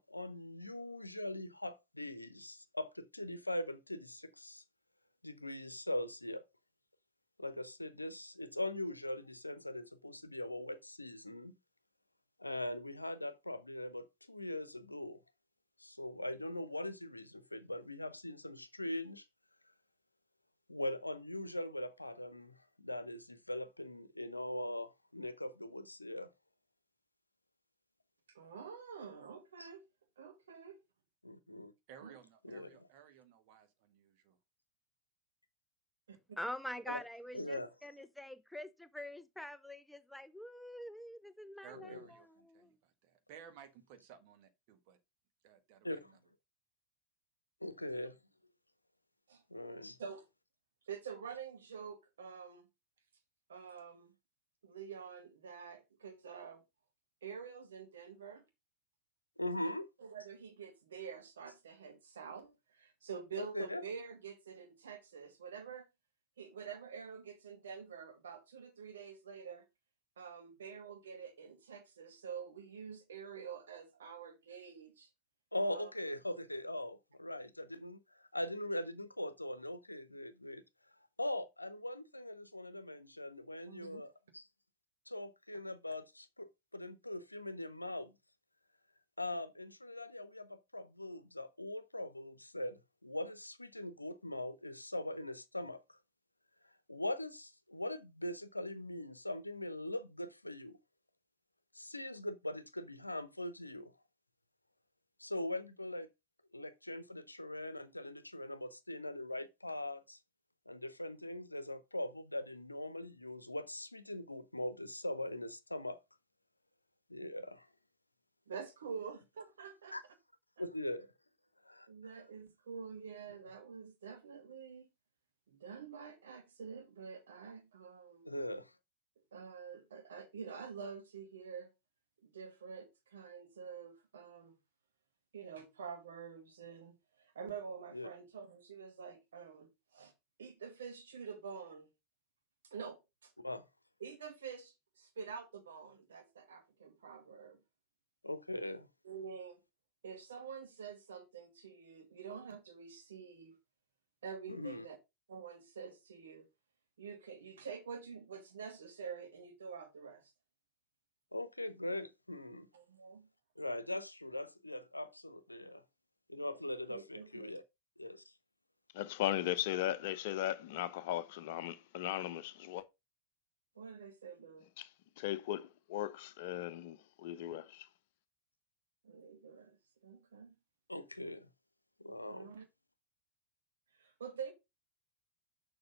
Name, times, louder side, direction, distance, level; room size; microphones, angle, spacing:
voice 1, 0.0-4.6 5.2-6.4 7.4-11.5 12.4-15.2 15.8-19.2 20.7-26.3 29.6-29.7 31.2-31.7 32.4-32.7 36.9-37.0 37.3-37.7 41.7-42.0 45.8-46.1 47.6-48.2 49.5-50.0 59.4-59.9 63.4-63.8 75.5-80.6 81.2-84.5 85.1-88.1 89.2-96.0 96.9-100.8 101.7-103.9 105.2-106.1 106.5-110.2 110.7-116.0 117.1-117.7 119.9-120.0 120.6-121.1 121.6-121.9 128.3-128.7 137.9-138.1 143.4-143.6 148.2-148.9 154.5-154.9 161.3-162.7 163.6-165.8 166.3-167.6 168.0-168.2 180.9-181.5 182.0-182.5, left 1 dB, 85° left, 0.7 m, -41 dB
voice 2, 28.3-29.8 30.2-30.8 32.0-32.2 36.1-36.2 49.3-49.4 50.0-50.3 50.9-52.7 53.5-54.1 54.6-56.6 57.2-58.4 60.0-65.9 66.4-69.6 70.2-75.1 75.7-75.9 83.6-84.0 118.5-120.0 120.6-120.7 121.9-124.9 125.5-128.3 129.3-131.7 132.2-134.5 135.3-140.1 140.4-141.9 142.6-143.3 144.0-147.6 149.0-149.6 150.0-153.6 154.2-155.0 155.3-156.5 157.0-160.3 162.7-163.3 166.4-166.6 166.9-167.5 169.3-169.4 173.8-174.7 179.0-179.8 180.0-180.5 182.3-182.6 183.9-184.5, right 6 dB, 65° right, 2.0 m, -47 dB
voice 3, 31.9-34.4 41.6-45.0 45.4-46.2, right 8 dB, 45° right, 1.6 m, -58 dB
voice 4, 36.4-42.7, left 1 dB, ahead, 0.4 m, -46 dB
voice 5, 168.9-172.9 174.8-174.9 175.2-177.9, left 13 dB, 50° left, 0.7 m, -37 dB
6.8 x 6.1 x 5.2 m
figure-of-eight pair, 90°, 0 cm